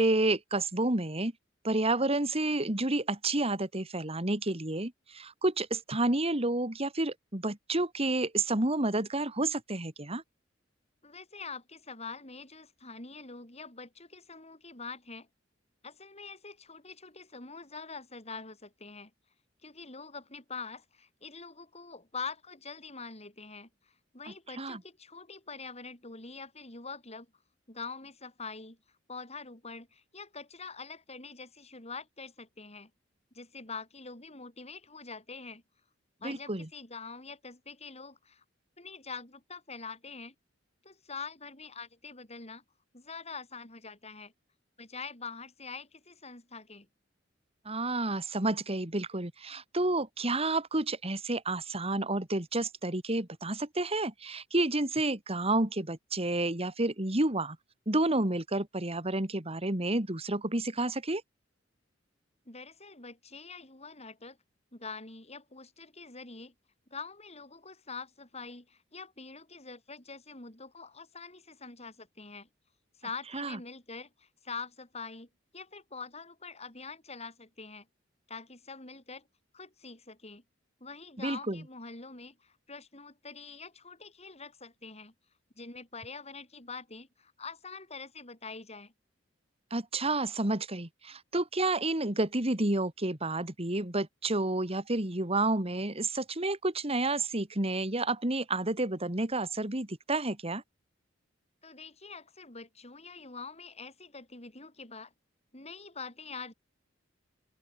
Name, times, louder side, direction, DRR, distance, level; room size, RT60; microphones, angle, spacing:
voice 1, 0.0-1.3 1.6-10.2 24.6-24.8 36.2-36.7 47.7-57.6 57.9-61.2 73.3-73.6 81.2-81.6 89.7-100.6, right 2 dB, 30° right, 2.7 m, -30 dB
voice 2, 11.0-15.3 15.8-19.1 19.6-23.7 24.1-27.3 27.7-28.8 29.1-32.9 33.3-35.6 36.2-38.4 38.8-40.3 40.8-42.6 42.9-44.3 44.8-46.9 62.5-64.4 64.7-66.5 66.9-72.5 73.0-75.3 75.5-77.9 78.3-79.3 79.5-80.4 80.8-85.1 85.6-88.9 101.6-105.1 105.5-106.5, left 4 dB, 35° left, 7.0 m, -45 dB
open air
head